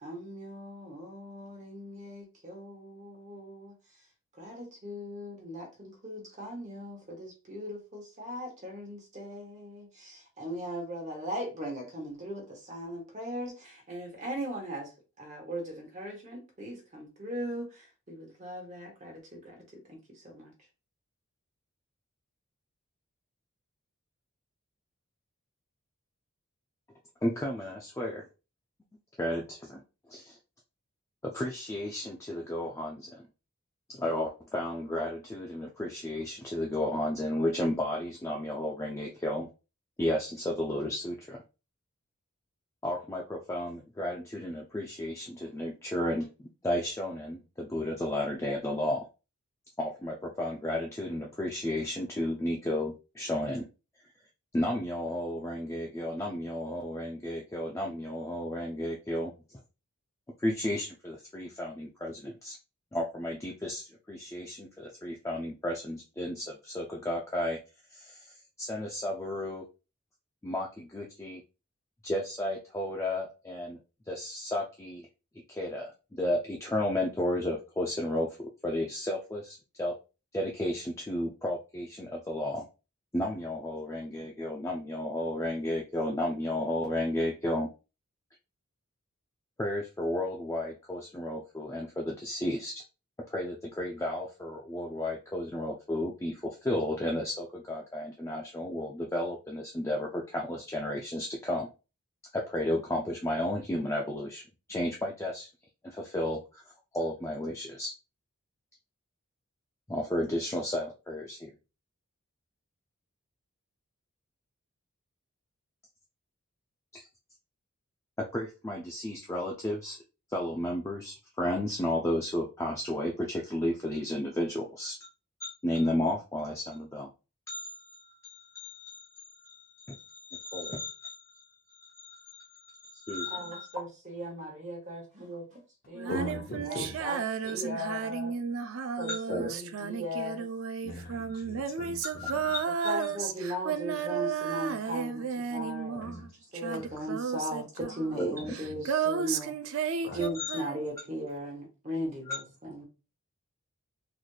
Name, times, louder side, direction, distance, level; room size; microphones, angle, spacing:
voice 1, 0.0-3.8 4.4-14.9 15.2-20.5 133.3-135.6 135.9-138.3 139.0-140.4 142.8-146.1 146.5-149.5 150.1-152.8, equal, 35° right, 1.1 m, -38 dB
voice 2, 27.2-28.2 29.2-29.8 30.1-30.4 31.2-33.3 34.0-39.5 40.0-41.4 42.8-49.0 49.8-53.7 54.5-59.4 60.4-62.6 62.9-67.6 67.9-69.6 70.4-71.4 72.0-73.8 74.1-75.1 75.5-80.0 80.3-82.6 83.1-87.7 89.6-92.7 93.3-101.7 102.3-104.4 104.7-105.5 105.8-106.6 106.9-107.9 109.9-111.5 116.9-117.0 118.2-120.0 120.3-125.0 125.4-127.1 127.5-129.1 129.4-131.4 131.8-133.7 139.0-139.5 141.3-141.4 141.8-142.9 148.2-148.4 150.3-150.6 152.3-152.4, left 1 dB, 15° left, 0.3 m, -33 dB
Female singing, 135.9-146.3 146.5-151.0, right 6 dB, 70° right, 0.4 m, -33 dB
voice 3, 136.1-136.9 140.8-142.0 146.1-146.2 150.0-150.2, left 1 dB, 40° left, 0.7 m, -38 dB
4.0 x 3.1 x 2.2 m
head